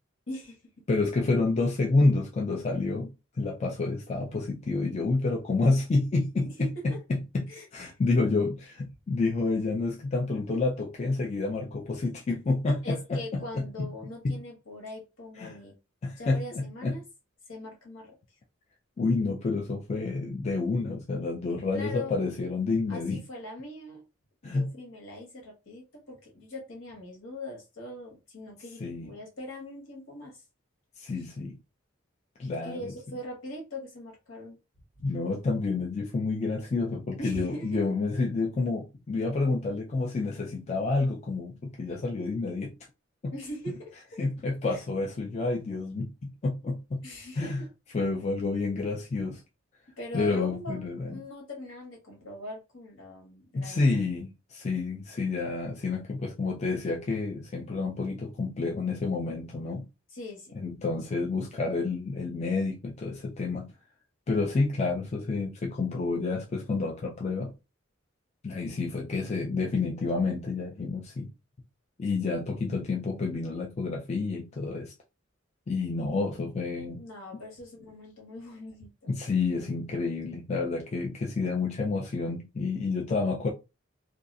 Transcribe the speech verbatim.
Pero es que fueron dos segundos cuando salió, la pasó, estaba positivo. Y yo, uy, pero ¿cómo así? Dijo yo, dijo ella, no es que tan pronto la toqué, enseguida marcó positivo. Es que cuando uno tiene por ahí, póngale ya varias semanas, se marca más rápido. Uy, no, pero eso fue de una, o sea, las dos rayas Claro, aparecieron de así inmediato. fue la mía. Yo fui y me la hice rapidito porque yo ya tenía mis dudas, todo, sino que dije, voy Sí, a esperarme un tiempo más. sí, sí, Y claro, eso fue sí. rapidito que se marcaron. No, también allí fue muy gracioso porque yo, yo me sentí como, iba a preguntarle como si necesitaba algo, como porque ya salió de inmediato. Y me pasó eso y yo, ay, Dios mío. Fue, fue algo bien gracioso. Pero de Pero, pero UFO era- no terminaron de comprobar con la, la vacuna. sí, sí, sí, ya, sino que pues como te decía que siempre era un poquito complejo en ese momento, ¿no? Sí, sí. Entonces buscar el, el médico y todo ese tema. Pero sí, claro, eso se, se comprobó ya después con la otra prueba. Ahí sí fue que se, definitivamente ya dijimos sí. Y ya al poquito tiempo pues vino la ecografía y todo esto. Y no, eso fue, No, pero eso es un momento muy bonito. sí, es increíble. La verdad que, que sí da mucha emoción. Y, y yo todavía me acuerdo.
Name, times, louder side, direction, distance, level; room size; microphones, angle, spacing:
voice 1, 0.3-0.6 6.6-6.7 7.5-7.7 12.8-15.7 16.2-17.0 17.5-18.1 21.7-22.2 22.9-24.0 24.4-30.4 31.2-31.3 32.6-34.6 35.0-35.1 37.2-37.8 43.3-43.9 44.7-44.8 47.0-47.7 50.0-50.8 51.1-54.0 60.1-60.6 77.0-79.1, left 1 dB, 70° left, 1.1 m, -41 dB
voice 2, 0.9-6.7 7.1-13.9 14.2-14.4 15.4-15.5 16.0-17.0 19.0-23.2 24.4-24.7 28.8-29.1 31.0-31.6 32.4-32.9 35.0-42.7 43.2-43.3 44.2-47.0 47.4-47.6 47.9-49.4 50.1-51.2 53.5-59.9 60.5-63.7 64.3-67.5 68.4-71.3 72.0-74.9 75.7-77.0 79.1-83.5, left 3 dB, 30° left, 0.3 m, -29 dB
2.4 x 2.3 x 2.5 m
head